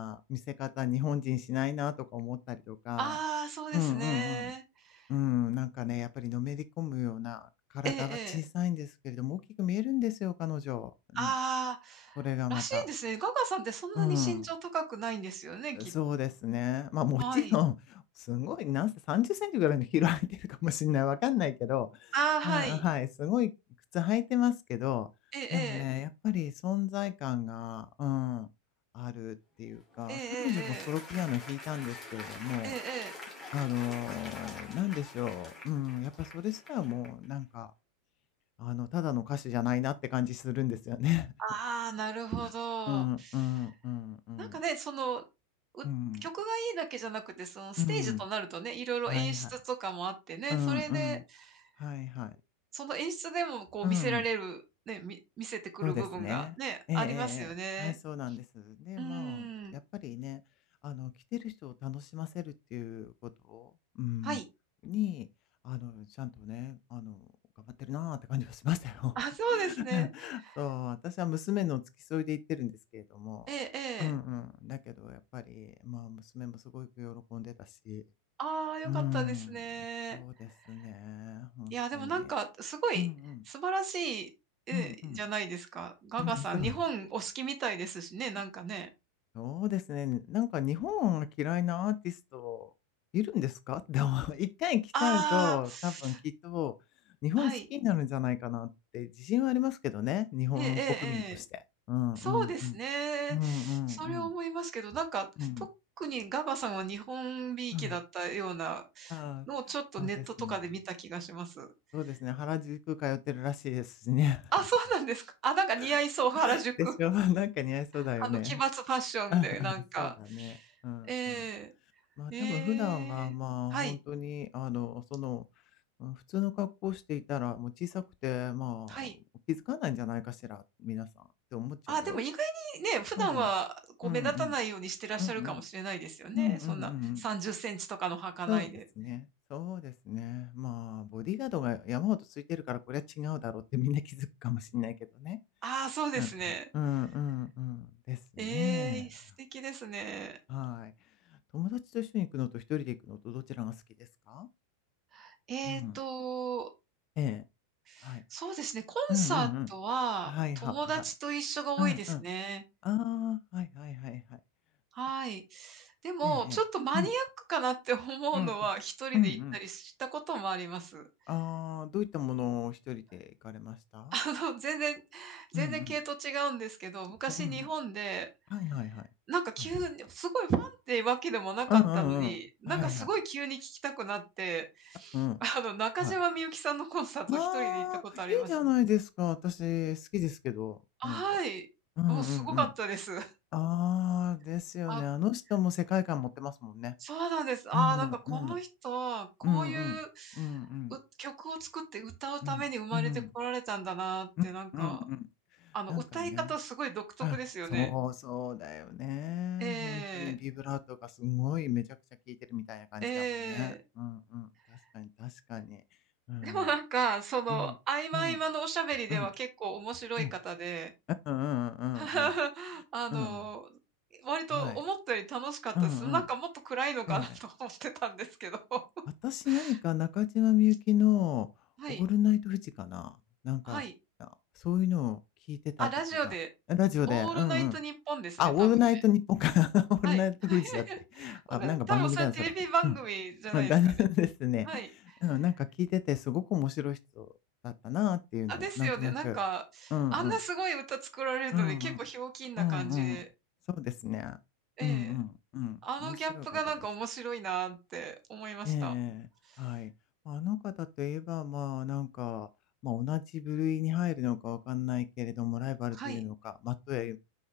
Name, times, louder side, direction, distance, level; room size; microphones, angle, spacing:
voice 1, 0.0-3.2 3.7-4.5 5.1-7.5 7.7-11.3 12.2-12.8 14.0-14.5 15.7-22.1 22.4-23.5 23.9-25.1 25.5-28.5 28.9-32.7 33.5-37.7 38.6-41.3 42.9-44.6 45.8-46.3 47.8-48.2 49.1-49.5 50.5-51.2 51.8-52.3 53.8-54.2 55.8-56.6 56.9-57.5 57.8-59.5 59.7-60.4 60.8-63.1 63.5-63.7 64.0-64.4 64.8-65.3 65.6-67.2 67.8-69.2 69.5-71.8 72.1-73.5 74.0-77.5 77.9-78.0 78.8-79.5 80.1-82.1 82.9-83.4 84.7-85.2 86.2-86.7 89.3-92.7 93.1-96.7 97.2-101.6 101.9-102.7 103.3-104.3 105.4-105.7 107.7-107.9 109.1-109.5 110.0-110.5 111.9-114.5 116.4-118.6 119.3-120.6 120.8-121.4 122.2-125.4 126.0-129.0 129.5-131.1 131.5-131.8 132.1-132.2 133.2-133.5 134.0-134.5 135.2-135.6 136.3-137.2 138.5-138.7 139.0-145.4 146.2-146.3 146.7-149.1 150.5-150.9 151.5-153.8 154.3-154.5 155.7-156.0 157.2-157.4 158.0-158.2 159.1-159.7 160.3-160.7 161.8-162.2 162.8-164.2 166.2-166.6 166.9-167.1 168.3-168.5 169.1-169.6 171.3-174.1 175.5-175.9 177.4-177.7 178.5-179.0 181.7-182.4 182.7-183.1 185.1-185.4 186.0-186.1 187.3-190.8 191.0-191.2 192.0-192.7 193.5-196.9 197.7-198.6 199.4-200.0 200.4-201.0 202.4-202.6 202.9-203.3 204.4-204.5 204.7-205.3 205.9-206.5 207.2-207.4 207.7-211.8 212.3-215.8 216.3-216.6 217.5-217.7 218.1-218.4 219.1-219.3 220.2-220.3 221.3-222.3 223.1-223.4 224.5-224.8 225.7-226.2 227.1-227.3 229.2-231.5 231.9-233.2 233.4-233.8 234.2-234.3 234.6-235.2 235.5-235.9 236.7-237.8 238.4-240.8 241.2-242.3 242.8-243.0 243.5-247.3 247.6-249.4 249.9-250.4 251.5-252.0 252.6-253.2 253.7-254.4 254.8-256.5 258.6-259.3 259.6-259.9 260.3-262.5 262.8-267.2, left 13 dB, 35° left, 0.5 m, -32 dB
voice 2, 3.0-4.6 4.9-5.0 7.8-8.4 11.1-12.2 12.5-15.9 17.2-17.5 22.1-22.8 25.3-25.8 30.1-30.9 32.6-33.1 41.4-43.3 44.4-45.2 45.7-45.9 46.2-51.2 51.5-51.6 52.7-54.6 54.9-57.9 59.0-59.7 64.2-64.4 69.2-70.1 70.5-70.6 73.5-74.1 78.4-80.2 80.6-80.9 81.7-83.1 83.5-84.3 84.7-88.9 94.9-96.2 97.4-97.6 100.6-101.4 102.2-105.5 106.0-111.7 114.5-116.9 117.9-120.7 121.1-121.7 122.3-123.3 123.7-123.9 128.9-129.1 131.9-133.7 134.0-136.9 137.2-138.8 145.6-146.6 148.4-150.4 155.1-156.7 157.9-160.3 160.6-162.6 164.9-171.0 174.1-178.3 179.3-187.8 188.2-188.5 191.0-191.7 192.1-193.3 194.9-195.0 197.0-200.5 200.9-205.0 205.7-207.9 209.6-210.3 213.0-213.8 216.4-220.9 222.0-223.6 224.2-228.8 229.5-229.8 231.8-232.0 233.7-233.9 235.8-236.5 237.1-238.7 240.0-240.2 240.5-243.7 244.7-244.9 248.5-253.3 254.8-255.1 255.8-258.9 265.9-266.2, right 6 dB, 30° right, 1.4 m, -35 dB
Applause, 29.6-37.3, left 2 dB, 10° left, 2.8 m, -47 dB
6.1 x 5.5 x 3.3 m
figure-of-eight pair, 90°, 0 cm